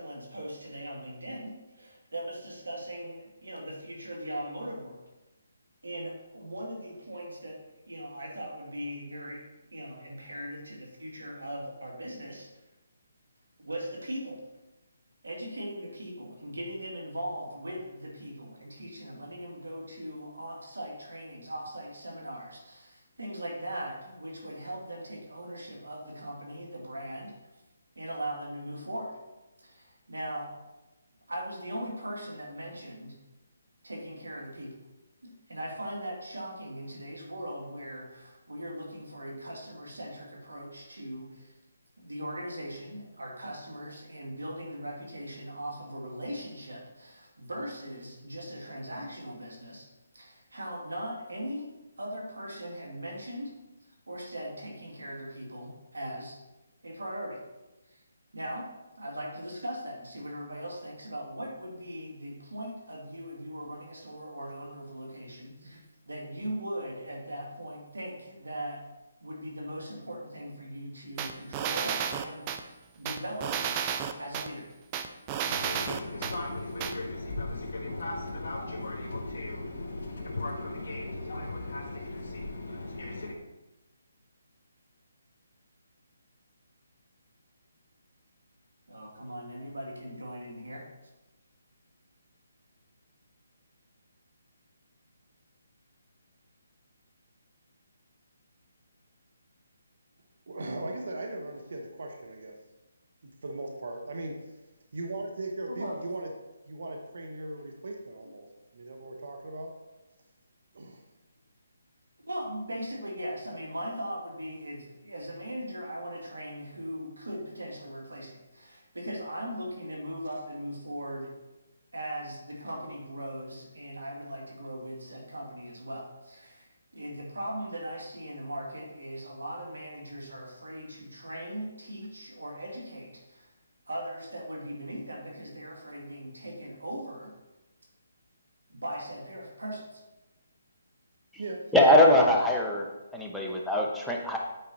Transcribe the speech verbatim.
President's post today on LinkedIn that was discussing, you know, the future of the automotive world. And one of the points that, you know, I thought would be very, you know, imperative to the future of our business was the people. Educating the people and getting them involved with the people and teaching them, letting them go to off-site trainings, off-site seminars, things like that, which would help them take ownership of the company, the brand, and allow them to move forward. Now, I was the only person that mentioned taking care of the people. And I find that shocking in today's world where we are looking for a customer-centric approach to the organization, our customers, and building the reputation off of a relationship versus just a transactional business. How not any other person had mentioned or said taking care of their people as a priority. Now, I'd like to discuss that and see what everybody else thinks about what would be the point of view if you were running a store or an owner of a location that you would, at that point, think that would be the most important thing for you to develop as a leader. Respond to it here, you see that was a good impasse about you were able to impart from the gate, tell him what task that you received. You see? Oh, come on, anybody can join in here. Well, I guess I didn't understand the question, I guess, for the most part. I mean, you want to take care of people, you want to, you want to train your replacement almost. I mean, is that what we're talking about? Well, basically, yes. I mean, my thought would be, is, as a manager, I want to train who could potentially replace me. Because I'm looking to move up and move forward as the company grows, and I would like to grow with said company as well. And the problem that I see in the market is a lot of managers are afraid to train, teach, or educate others that would be beneath them because they're afraid of being taken over by said persons. Yeah, I don't know how to hire anybody without train.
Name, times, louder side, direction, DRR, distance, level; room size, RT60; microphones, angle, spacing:
voice 1, 0.0-5.0 5.8-7.6 7.9-9.4 9.7-12.5 13.6-14.4 15.2-27.3 28.0-29.2 29.6-30.5 31.3-33.2 33.8-34.7 35.2-41.5 42.0-49.9 50.1-51.7 52.0-53.5 54.1-56.4 56.8-57.4 57.9-58.0 58.3-58.7 59.0-68.8 69.2-73.7 74.2-74.7 88.9-90.9 105.7-106.0 112.2-121.3 121.9-133.5 133.9-137.3 138.7-140.0, equal, 90° right, -1 dB, 2.2 m, -39 dB
sound 1, 71.2-72.6 73.1-74.5 74.9-76.4 76.8-76.9, right 8 dB, 25° right, 0.5 m, -31 dB
Fixed-wing aircraft airplane, 75.5-83.3, left 2 dB, 65° left, 1.3 m, -36 dB
voice 2, 100.5-102.6 103.2-104.4 104.9-106.3 106.7-108.5 108.7-109.7 110.7-111.0 141.4-141.6, right 2 dB, 65° right, 2 dB, 1.0 m, -38 dB
voice 3, 141.7-142.9 143.1-144.4, left 1 dB, ahead, -2 dB, 0.9 m, -22 dB
8.9 x 4.3 x 4.2 m, 1.0 s
figure-of-eight pair, 150°, 0 cm